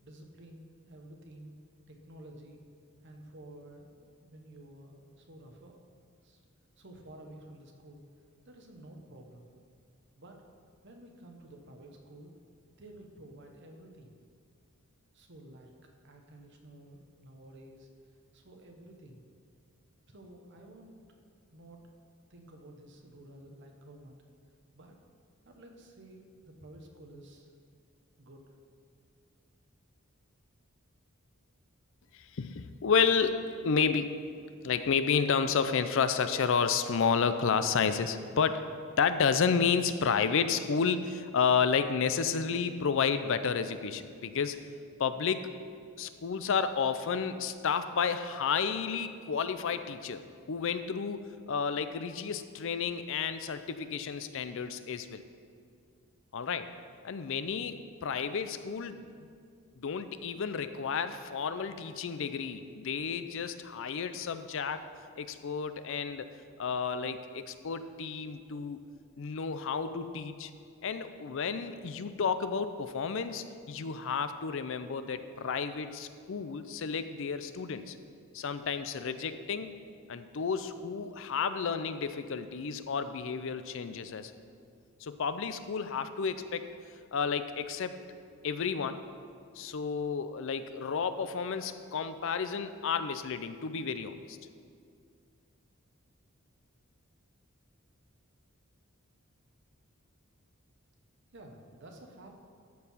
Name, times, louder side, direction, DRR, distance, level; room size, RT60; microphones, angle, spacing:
voice 1, 0.0-1.5 1.9-2.6 3.0-5.9 6.2-6.4 6.8-8.0 8.4-9.5 10.1-10.4 10.8-12.3 12.8-14.2 15.1-15.7 16.0-17.9 18.3-19.2 20.1-20.9 21.5-21.8 22.3-24.3 24.7-24.9 25.4-27.5 28.2-28.4 101.3-102.3, right 1 dB, 55° right, 3 dB, 1.1 m, -52 dB
voice 2, 32.1-34.2 34.6-44.6 45.0-45.5 46.0-50.2 50.5-51.2 51.5-55.2 56.3-56.7 57.0-59.3 59.8-64.8 65.2-66.3 66.6-68.8 69.2-70.5 70.8-78.0 78.3-79.7 80.1-84.3 85.0-86.7 87.1-88.0 88.4-89.0 89.6-94.4, left 6 dB, 60° left, 11 dB, 0.5 m, -31 dB
13.0 x 4.6 x 5.6 m, 2.3 s
head